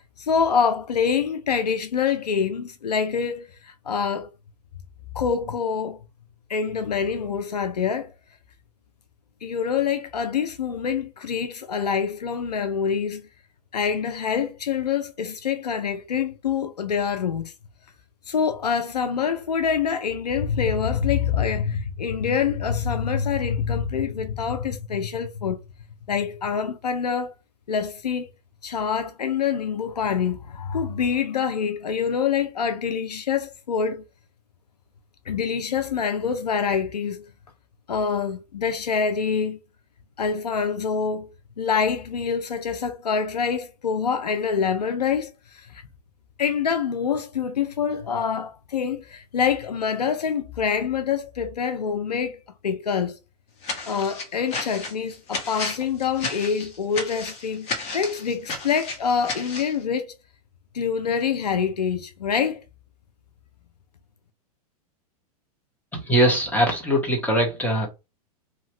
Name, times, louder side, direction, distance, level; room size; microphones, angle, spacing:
voice 1, 0.2-4.3 5.1-6.0 6.5-8.1 9.4-13.3 13.7-17.5 18.3-25.6 26.1-27.3 27.7-28.3 28.6-34.0 35.3-37.3 37.9-39.6 40.2-45.3 45.7-45.8 46.4-53.2 53.9-57.7 57.9-60.1 60.7-62.6, left 6 dB, 90° left, 0.5 m, -25 dB
sound 1, 53.6-59.8, left 3 dB, 35° left, 1.1 m, -33 dB
voice 2, 65.9-67.9, equal, 10° left, 1.2 m, -21 dB
2.8 x 2.4 x 2.9 m
hypercardioid pair, 105°, 20 cm